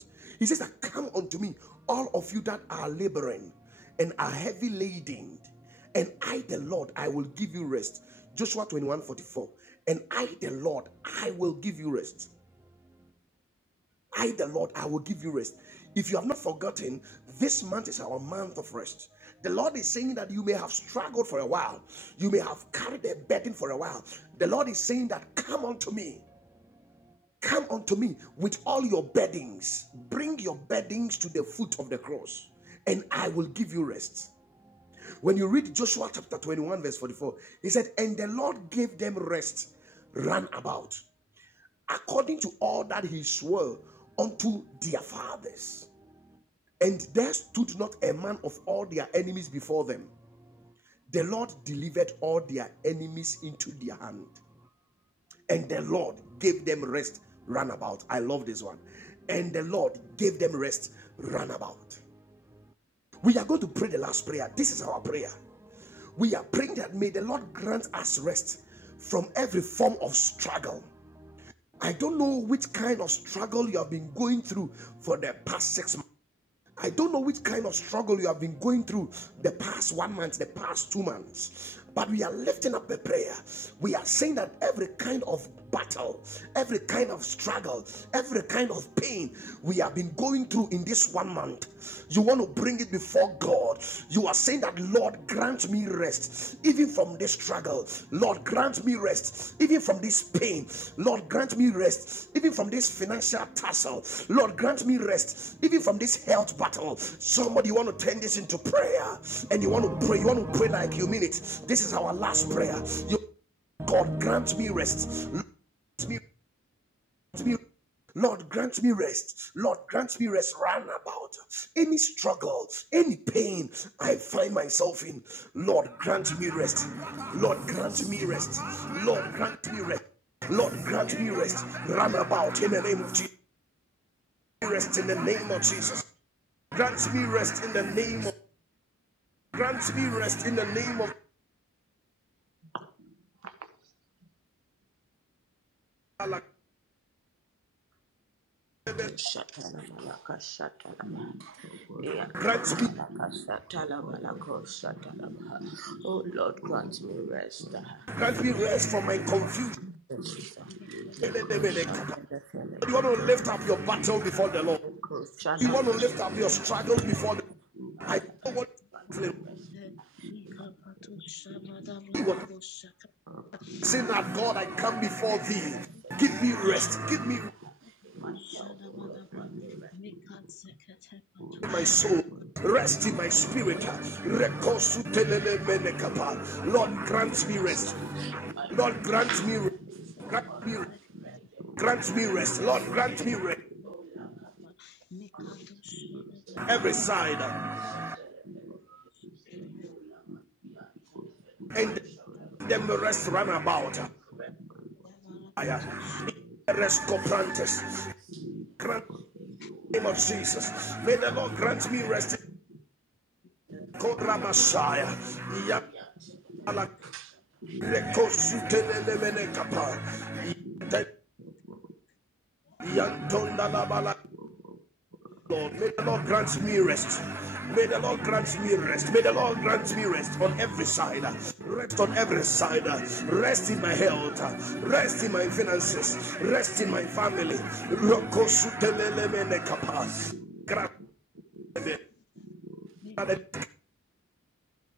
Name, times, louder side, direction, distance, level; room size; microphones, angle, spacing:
voice 1, 0.0-12.3 14.1-26.4 27.4-34.3 34.7-41.0 41.9-45.9 46.8-50.1 51.1-54.3 55.5-57.2 57.4-62.2 63.1-76.0 76.8-113.2 113.8-115.4 116.0-116.2 117.3-117.6 118.1-130.0 130.4-133.3 134.6-136.0 136.7-138.3 139.5-141.1 146.2-146.4 148.9-149.1 152.3-152.9 158.1-159.8 161.2-162.2 162.8-164.8 165.6-167.4 168.0-168.7 169.1-169.3 172.1-172.5 173.8-177.5 181.6-182.2 182.6-189.7 190.2-190.9 191.8-193.6 196.6-198.2 201.7-202.0 202.6-204.1 205.6-206.3 206.7-208.1 208.8-209.0 209.9-212.4 213.9-215.8 216.7-216.9 217.8-220.5 220.8-221.0 222.8-224.1 225.5-240.3 240.7-240.9 241.7-242.0 243.2-243.6, right 2 dB, 10° right, 0.5 m, -29 dB
voice 2, 149.0-158.1 158.5-159.5 160.1-163.3 165.1-165.9 167.0-167.1 168.0-168.1 168.9-169.0 169.4-169.5 170.0-170.3 175.7-176.1 178.0-179.9 187.4-188.8 189.2-189.4 189.9-190.0 190.5-191.6 193.8-194.5 195.3-195.4 196.5-196.7 197.4-197.5 197.8-199.0 199.5-200.2 200.6-200.9 201.8-202.0 202.4-202.6 203.4-203.6 204.3-204.5 208.3-208.4 209.7-210.2 213.7-214.2 214.8-214.9 215.9-216.7 217.0-217.3 217.7-217.8 230.4-230.5, right 5 dB, 60° right, 0.6 m, -39 dB
voice 3, 151.0-156.1 156.6-157.3 157.6-157.8 158.1-158.3 159.8-161.5 162.5-162.8 163.3-163.4 163.6-164.0 164.3-164.5 164.9-165.0 165.7-166.8 167.8-168.1 169.1-170.6 171.0-171.2 171.5-171.9 173.3-174.5 174.9-175.3 176.1-176.2 177.0-177.4 178.1-178.4 178.9-180.2 181.4-181.7 182.0-182.4 183.3-184.7 186.0-186.3 187.1-187.2 188.0-188.7 189.3-189.5 189.8-189.9 190.3-190.7 191.1-191.2 191.6-191.9 192.8-193.0 193.3-193.4 193.7-193.8 194.1-194.7 195.3-195.6 195.9-196.8 197.8-197.9 198.4-198.7 199.5-199.9 200.3-200.4 201.1-201.3 201.6-201.7 204.3-204.9 205.3-205.4 205.7-206.6 208.3-210.6 212.0-212.1 212.7-212.8 213.7-214.2 215.3-215.4 216.3-216.7 217.6-218.0 219.1-219.2 220.6-220.9 221.4-221.8 223.2-223.4 224.4-224.8 225.6-226.2 228.7-229.0 230.7-230.8 231.1-232.0 233.9-234.1 234.6-234.7 235.4-235.8 236.9-237.1 237.4-238.0 238.4-238.6 238.9-239.1 240.2-240.7 241.5-242.0 242.4-243.3, right 1 dB, 90° right, 1.6 m, -43 dB
voice 4, 156.0-156.3 156.7-156.9 160.7-160.8 161.1-161.2 161.5-161.6 165.6-165.7 166.0-166.1 168.4-168.6 169.7-169.9 170.3-172.9 173.4-173.9 176.3-176.4 176.7-176.9 178.0-179.5 179.9-182.1 183.3-183.5 183.8-183.9 190.9-191.0 191.3-191.4 192.3-192.6 193.8-193.9 194.6-196.7 199.5-200.0 202.3-202.5 205.0-206.3 209.6-209.7 222.7-222.8 225.3-225.5 243.0-243.6, left 7 dB, 50° left, 0.5 m, -47 dB
14.0 x 7.9 x 5.1 m
head